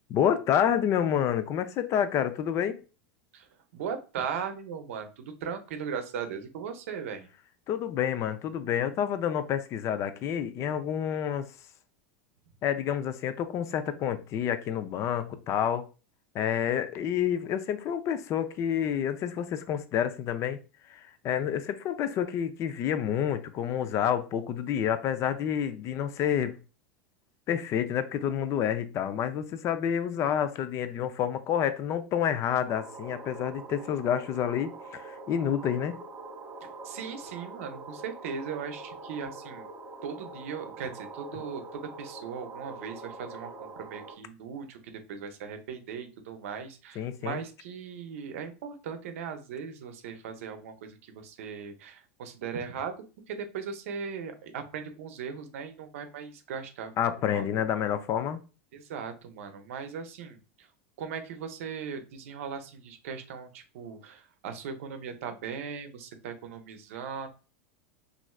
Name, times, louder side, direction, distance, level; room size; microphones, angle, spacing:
voice 1, 0.1-2.8 7.7-11.5 12.6-15.9 16.3-20.6 20.9-26.6 27.5-36.0 47.0-47.4 57.0-58.4, left 9 dB, 40° left, 0.4 m, -29 dB
voice 2, 3.3-7.3 36.6-39.7 40.0-52.9 53.3-57.5 58.7-60.7 61.0-67.3, right 6 dB, 75° right, 0.6 m, -38 dB
sound 1, 32.7-44.1, right 3 dB, 15° right, 0.9 m, -44 dB
3.1 x 2.5 x 2.3 m
hypercardioid pair, 110°, 8 cm